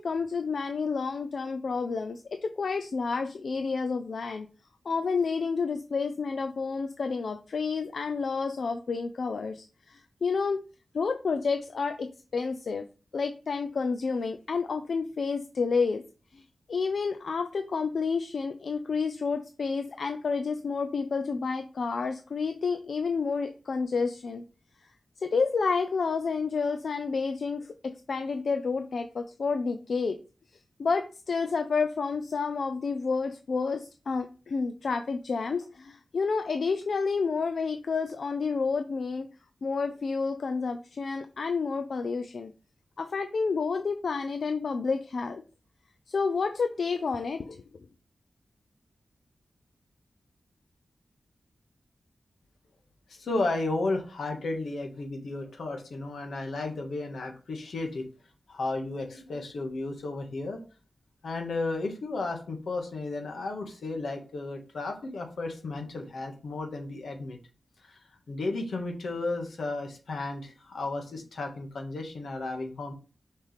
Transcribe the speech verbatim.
Comes with many long-term problems. It requires large areas of land, often leading to displacement of homes, cutting of trees, and loss of green covers. You know, road projects are expensive, like time-consuming, and often face delays. Even after completion, increased road space encourages more people to buy cars, creating even more congestion. Cities like Los Angeles and Beijing expanded their road networks for decades, but still suffer from some of the world's worst uh, traffic jams. You know, additionally, more vehicles on the road mean more fuel consumption and more pollution, affecting both the planet and public health. So, what's your take on it? So I wholeheartedly agree with your thoughts, you know, and I like the way and I appreciate it how you express your views over here. And uh, if you ask me personally, then I would say like uh, traffic affects mental health more than we admit. Daily commuters uh, spend hours stuck in congestion arriving home,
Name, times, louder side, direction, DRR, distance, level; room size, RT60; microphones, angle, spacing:
voice 1, 0.0-4.5 4.8-10.6 10.9-12.8 13.1-16.0 16.3-16.4 16.7-24.4 25.2-30.2 30.8-39.3 39.6-42.5 43.0-45.4 46.1-47.6, left 4 dB, 70° left, 8 dB, 0.6 m, -30 dB
voice 2, 53.1-58.1 58.5-60.6 61.2-67.4 67.8-68.0 68.3-72.9, left 2 dB, 90° left, 3 dB, 1.8 m, -33 dB
6.4 x 5.3 x 3.5 m, 0.34 s
wide cardioid pair, 120°, 0 cm